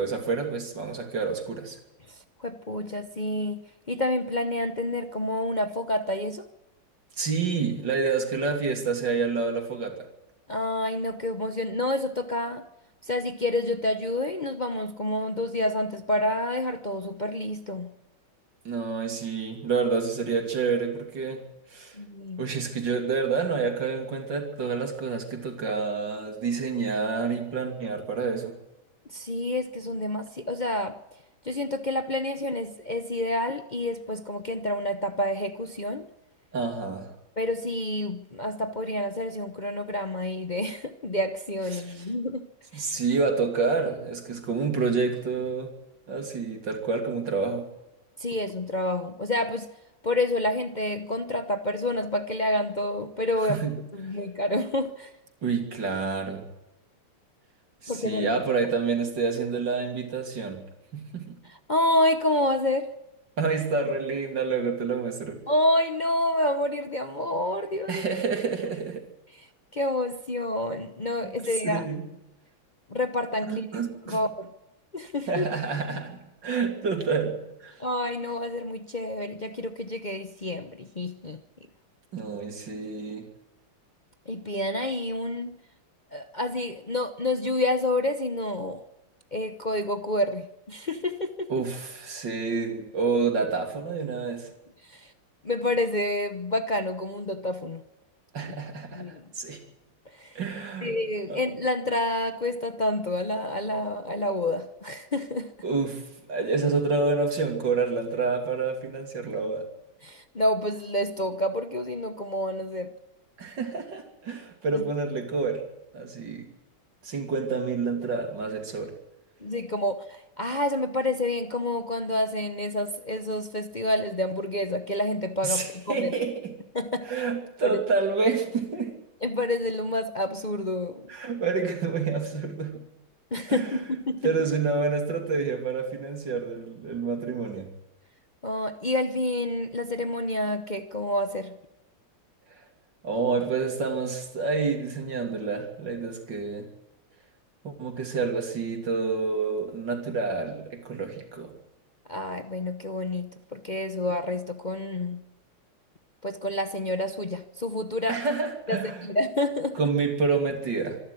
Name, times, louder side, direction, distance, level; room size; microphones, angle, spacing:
voice 1, 0.0-1.8 7.2-10.1 18.7-21.4 21.7-22.0 22.4-28.5 36.5-37.1 41.7-42.1 42.7-45.7 46.1-47.6 53.4-53.9 55.4-56.5 57.8-60.6 60.9-61.4 63.4-65.4 67.9-69.0 71.2-71.3 71.6-72.0 73.5-74.2 75.3-77.8 82.1-83.2 91.5-94.5 98.3-99.1 99.4-99.6 100.4-101.0 101.3-101.4 105.6-106.0 106.3-109.7 113.4-115.6 115.9-116.5 117.0-118.9 125.4-126.5 127.0-128.9 131.1-132.9 133.5-133.8 134.2-137.7 142.5-142.6 143.0-146.7 147.6-151.5 158.1-159.1 159.8-161.0, right 4 dB, 55° right, 3.6 m, -28 dB
voice 2, 2.4-3.6 3.9-6.4 10.5-12.6 13.0-17.9 22.0-22.4 29.1-31.0 31.4-36.0 37.4-42.4 42.7-42.9 48.2-49.7 50.0-53.6 53.9-55.1 57.9-58.3 61.5-62.9 65.5-68.0 69.3-69.5 69.7-71.9 72.9-73.7 74.1-74.5 74.9-75.4 77.8-81.4 84.3-85.6 86.1-88.8 89.3-91.5 94.9-95.1 95.4-97.8 98.9-99.2 100.1-100.4 100.8-105.5 110.0-112.9 114.7-114.8 119.4-126.1 126.7-127.1 127.7-127.8 129.2-131.1 133.3-134.2 138.4-141.5 152.1-155.2 156.2-158.2 158.7-159.8, left 1 dB, 45° left, 0.5 m, -28 dB
25.5 x 11.5 x 9.6 m
omnidirectional pair, 2.4 m